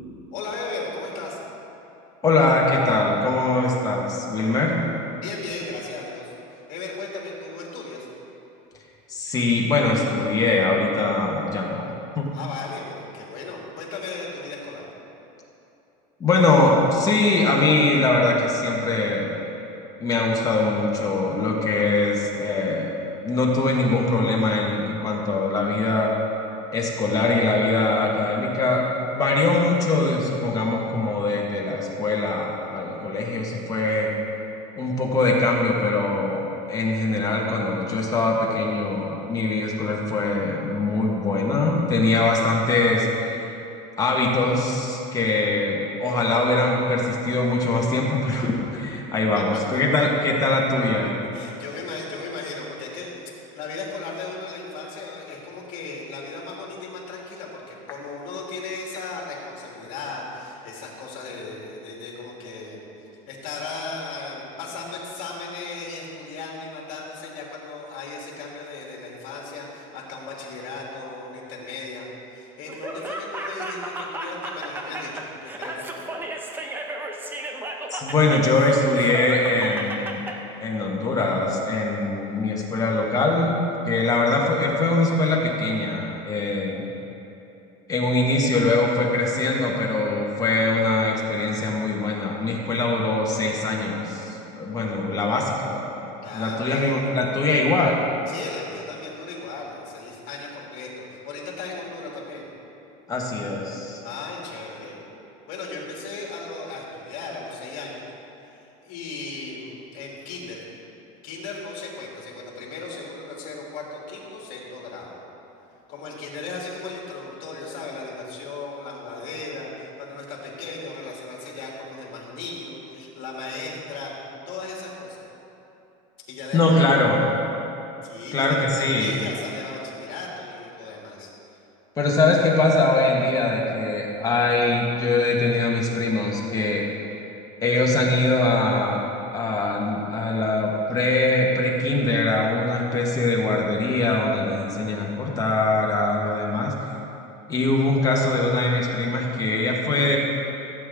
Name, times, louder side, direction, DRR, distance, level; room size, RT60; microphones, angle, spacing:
voice 1, 0.3-1.4 5.2-8.1 12.3-14.8 49.4-50.0 51.3-62.8 63.3-76.1 96.2-96.9 98.3-102.5 104.0-105.0 105.5-108.0 108.5-110.6 111.2-115.2 115.9-125.2 126.3-126.8 128.0-131.3, left 3 dB, 55° left, -3 dB, 2.8 m, -36 dB
voice 2, 2.2-4.8 9.1-12.3 16.2-19.3 20.0-22.9 23.2-26.1 26.7-34.1 34.7-43.5 44.0-51.2 77.9-80.2 80.6-83.6 83.8-86.8 87.9-98.0 103.1-104.0 126.5-127.3 128.3-129.1 132.0-136.8 137.6-139.0 139.3-146.7 147.5-150.2, left 2 dB, 20° left, -2 dB, 1.5 m, -22 dB
Laughter, 72.7-80.4, right 1 dB, 10° right, 0.8 m, -34 dB
15.5 x 8.5 x 3.7 m, 2.9 s
cardioid pair, 150°, 17 cm